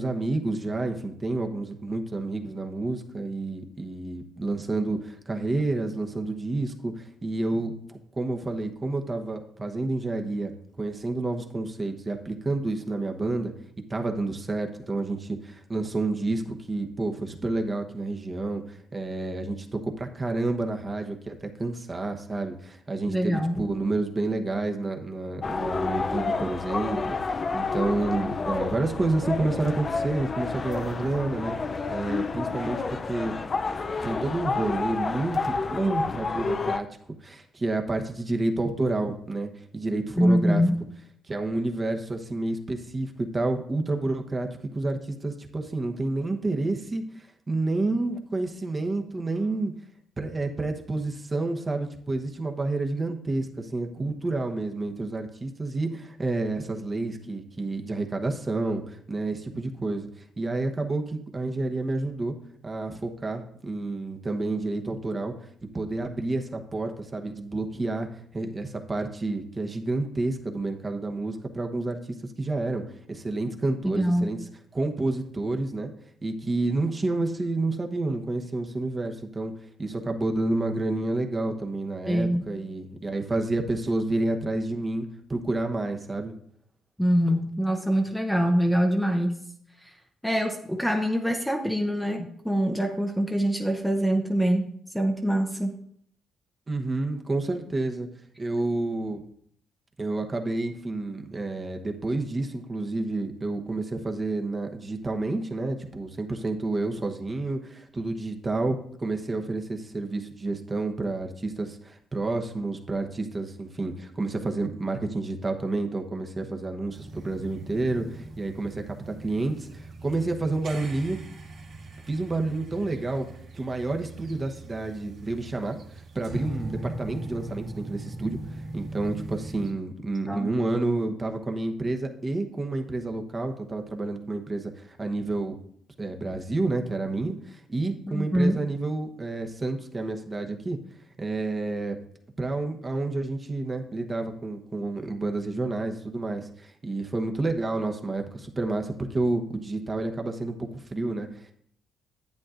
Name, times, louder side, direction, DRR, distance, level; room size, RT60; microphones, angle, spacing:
voice 1, 0.0-10.5 10.8-13.5 13.9-31.6 31.9-33.3 34.0-36.9 37.2-40.6 41.3-49.7 50.2-62.3 62.6-65.3 65.7-68.1 68.3-72.0 72.4-72.8 73.1-74.4 74.7-75.9 76.2-79.5 79.8-86.3 96.7-98.1 98.4-99.2 100.0-121.2 122.1-123.3 123.5-125.8 126.1-128.4 128.7-135.6 136.0-140.8 141.2-142.0 142.4-151.5, right 2 dB, 25° right, 4 dB, 1.0 m, -29 dB
voice 2, 23.1-23.6 40.2-40.8 73.8-74.3 82.1-82.5 87.0-89.4 89.8-89.9 90.2-94.7 94.9-95.8 130.3-130.5 138.1-138.6, equal, 5° left, 3 dB, 0.7 m, -24 dB
sound 1, 25.4-36.8, left 4 dB, 35° left, 0.4 m, -30 dB
sound 2, 116.9-129.7, right 2 dB, 70° right, 2.3 m, -40 dB
10.5 x 8.3 x 2.5 m, 0.67 s
cardioid pair, 90°, 0 cm